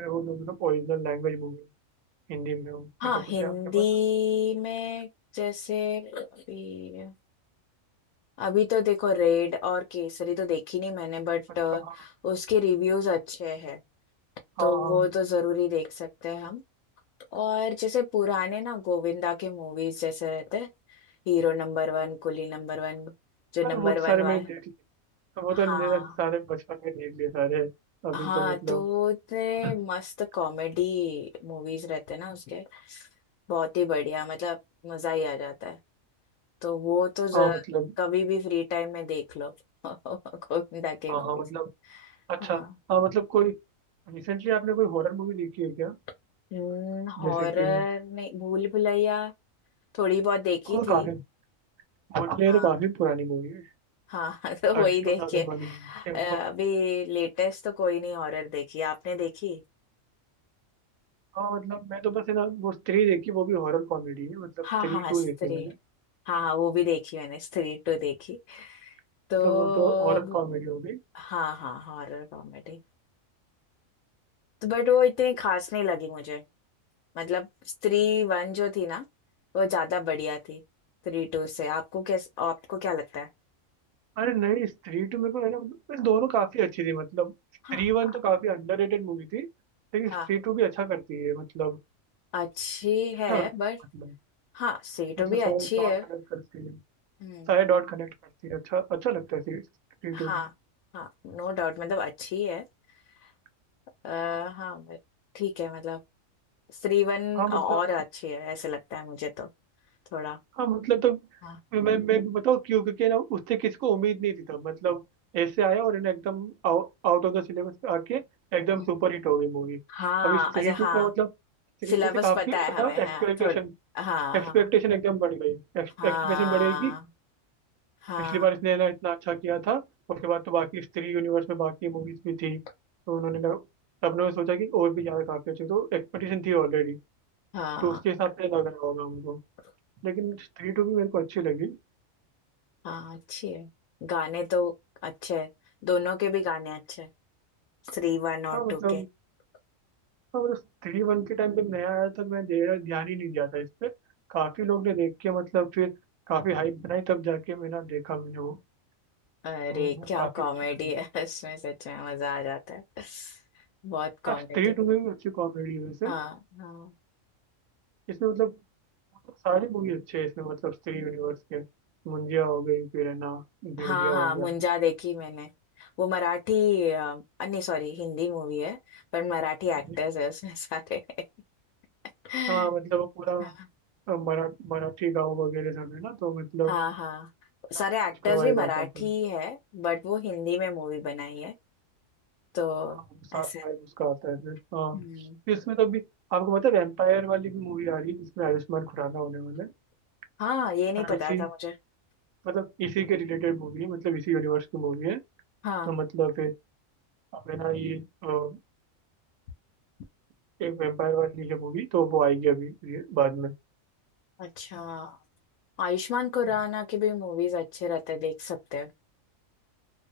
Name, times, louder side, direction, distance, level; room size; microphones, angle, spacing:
voice 1, 0.0-1.6 2.3-2.9 3.4-3.8 11.7-11.9 14.6-15.1 23.6-24.6 25.4-27.7 28.0-28.8 29.6-29.8 37.3-37.9 41.1-41.7 42.3-43.5 44.1-46.0 47.2-47.8 50.7-51.2 52.1-53.6 54.7-54.9 55.2-55.8 56.1-56.2 61.3-64.5 64.8-65.7 69.4-71.0 84.2-87.3 87.7-89.5 89.9-91.8 93.3-93.5 93.9-94.1 95.2-96.8 97.5-98.1 98.5-99.6 100.0-100.5 107.4-107.8 110.6-111.2 111.7-115.0 115.3-118.2 118.5-119.8 120.2-121.3 121.8-122.0 122.2-123.7 124.3-127.0 128.2-129.8 130.1-132.6 133.1-133.6 134.0-137.0 137.8-139.4 140.0-141.8 148.5-149.1 150.3-153.9 154.3-155.9 156.3-158.6 159.7-160.5 164.3-166.2 168.1-168.5 169.4-171.6 172.1-174.5 182.5-183.6 184.1-186.7 188.3-189.1 193.3-195.0 195.5-199.7 201.0-201.5 202.4-205.2 205.9-206.5 207.3-208.6 210.6-213.5, right 9 dB, 80° right, 1.0 m, -28 dB
voice 2, 3.0-7.1 8.4-13.8 14.6-16.6 17.3-23.1 23.5-24.5 25.5-26.1 28.1-33.1 33.5-34.6 34.8-35.8 36.6-37.6 38.0-39.5 39.8-40.2 40.5-41.4 41.9-42.1 42.5-42.7 46.5-49.3 50.0-51.1 52.5-52.7 54.1-59.6 64.6-65.2 65.5-65.7 66.3-68.9 69.3-70.4 71.1-72.8 74.6-76.4 77.1-79.1 79.5-80.6 81.1-83.3 87.7-87.8 90.1-90.3 92.3-93.8 94.5-96.0 97.2-97.5 100.1-100.5 100.9-102.6 104.0-105.0 105.3-106.0 106.7-109.5 110.1-110.4 111.4-111.6 118.8-118.9 119.9-121.1 121.8-123.6 123.9-124.5 126.0-127.0 128.0-128.5 137.5-138.0 142.8-143.7 144.0-144.7 145.0-145.5 145.8-147.1 147.9-149.0 159.4-163.4 163.8-164.7 166.0-166.9 173.8-175.5 175.8-181.0 182.2-182.7 183.4-183.7 186.7-187.3 187.7-191.5 192.5-193.0 193.3-193.6 194.9-195.4 200.4-201.7 205.6-205.9 214.4-215.2 215.8-218.9, left 7 dB, 90° left, 1.0 m, -29 dB
2.5 x 2.0 x 2.5 m
omnidirectional pair, 1.4 m